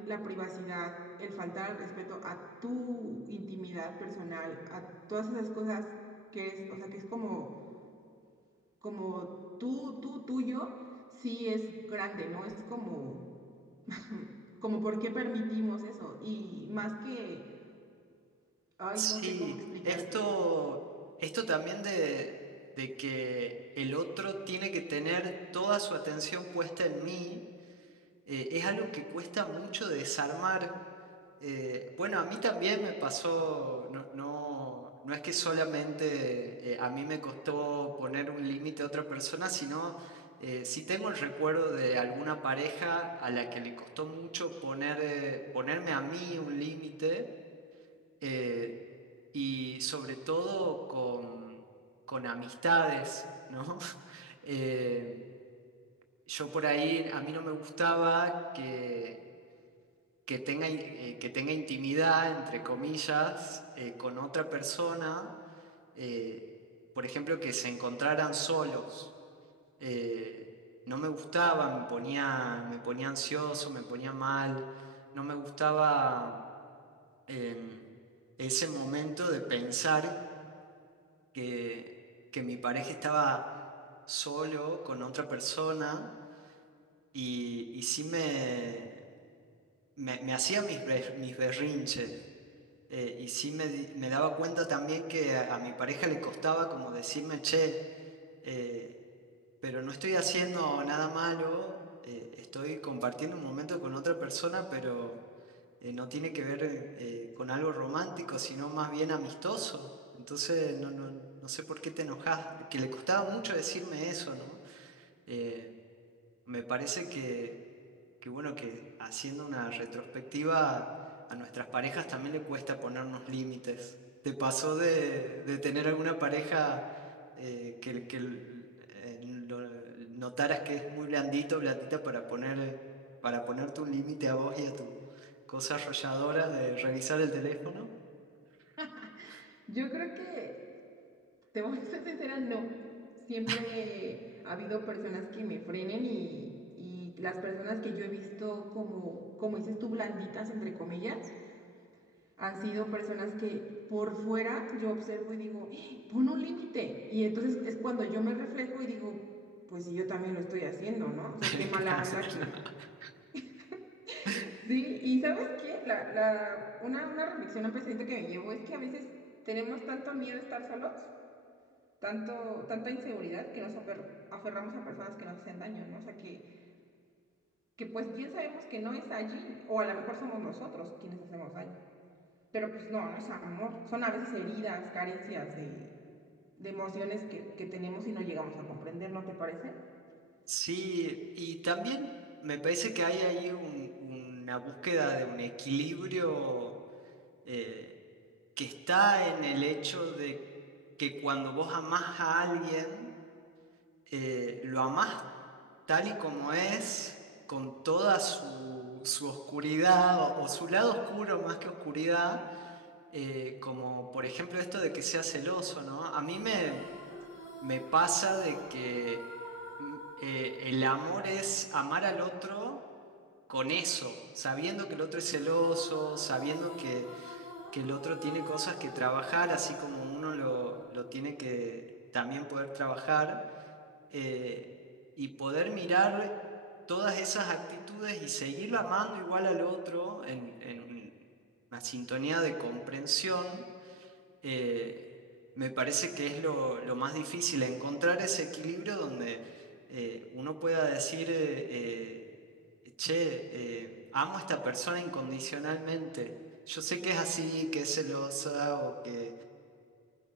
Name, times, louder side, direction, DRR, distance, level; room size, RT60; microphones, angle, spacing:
voice 1, 0.0-5.9 6.3-7.5 8.8-10.8 11.2-13.2 13.9-14.3 14.6-17.5 18.8-20.1 138.8-140.5 141.5-142.7 143.3-151.2 152.4-159.2 159.7-162.5 163.3-169.0 169.5-171.0 172.0-176.4 177.8-181.8 182.5-185.9 186.6-189.8, right 1 dB, 15° right, -1 dB, 1.9 m, -37 dB
voice 2, 19.0-19.5 19.8-20.8 21.2-22.3 22.8-27.4 28.3-30.7 31.4-47.2 48.2-48.7 49.3-51.6 52.1-53.2 53.5-55.3 56.3-59.2 60.3-65.3 65.9-66.4 67.0-69.1 69.8-70.5 70.9-74.6 75.1-76.4 77.3-77.9 78.4-80.2 81.3-81.8 82.3-83.4 84.1-86.1 87.1-88.9 90.0-92.1 92.9-97.8 98.4-98.9 99.6-101.8 102.1-105.2 105.8-109.9 110.3-114.9 115.3-115.8 116.5-117.5 118.2-120.0 120.3-120.8 121.3-123.9 124.2-126.8 127.4-128.7 128.9-132.8 133.2-134.9 135.2-137.9 139.3-139.4 143.5-143.6 161.4-162.2 163.0-163.1 164.2-164.5 190.5-192.1 192.4-196.7 197.5-197.9 198.6-200.3 201.0-203.1 204.1-205.2 205.9-207.1 207.5-212.7 213.1-216.8 217.6-219.2 219.8-222.8 223.5-227.5 227.7-231.8 232.1-233.4 234.1-234.6 235.2-236.3 236.9-241.1 241.7-243.6 244.4-244.9 245.6-249.6 249.9-252.2 253.0-256.3 256.7-259.4, right 4 dB, 80° right, 5 dB, 0.9 m, -33 dB
sound 1, 216.2-221.7 225.2-231.7, left 1 dB, 70° left, 4.6 m, -46 dB
29.0 x 19.5 x 5.4 m, 2.4 s
head